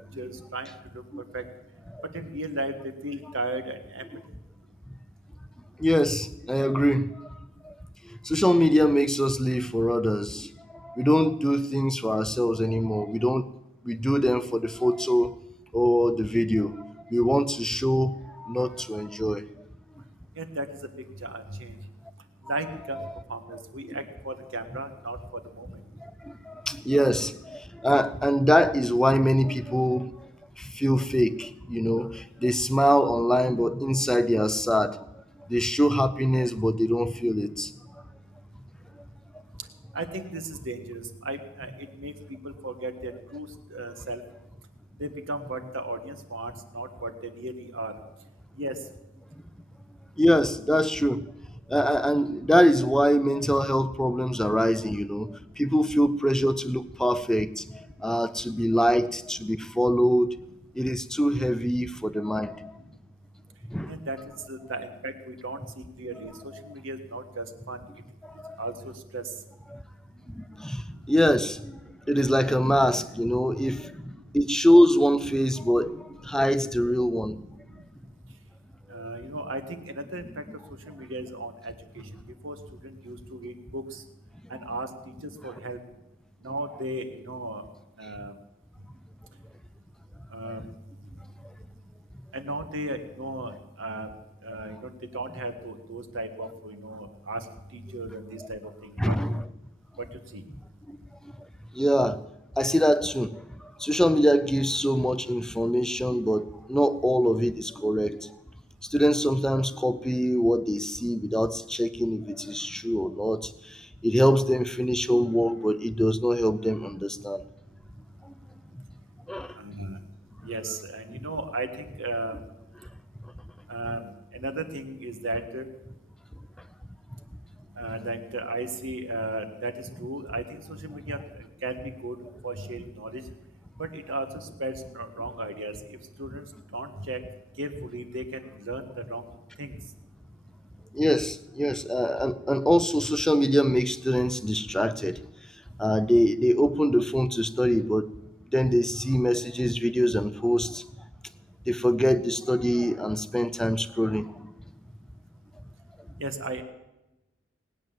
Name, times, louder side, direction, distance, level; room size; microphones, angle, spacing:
voice 1, 0.1-1.0 1.3-1.4 2.1-2.7 3.0-4.0 20.3-21.8 22.4-25.8 39.9-44.2 45.0-47.9 48.6-48.8 62.7-62.8 63.9-67.9 68.6-69.2 70.9-71.0 73.6-74.2 75.5-76.4 77.2-77.8 78.9-80.4 80.7-84.0 84.5-85.8 86.4-87.7 88.0-88.4 90.3-90.7 92.3-94.1 94.4-99.4 100.0-100.1 100.3-100.4 119.5-120.0 120.4-122.4 123.7-125.7 127.7-133.2 133.8-136.4 136.7-137.2 137.6-139.3 139.6-139.8 156.2-156.6, right 2 dB, 80° right, 1.6 m, -36 dB
voice 2, 5.8-7.3 7.6-7.7 8.1-13.5 13.8-15.4 15.7-19.4 23.0-23.1 23.9-24.0 26.0-30.1 30.6-35.1 35.5-37.7 50.2-51.2 51.7-57.6 58.0-60.4 60.8-62.7 63.7-63.9 68.2-68.6 69.7-69.8 70.3-71.8 72.1-77.4 99.0-99.4 100.9-101.0 101.7-102.3 102.6-103.4 103.8-108.3 108.9-117.4 118.3-118.4 119.3-119.5 121.1-121.2 140.9-145.2 145.8-148.1 148.5-150.8 151.7-154.3, equal, 5° left, 0.5 m, -24 dB
19.5 x 9.1 x 7.6 m
head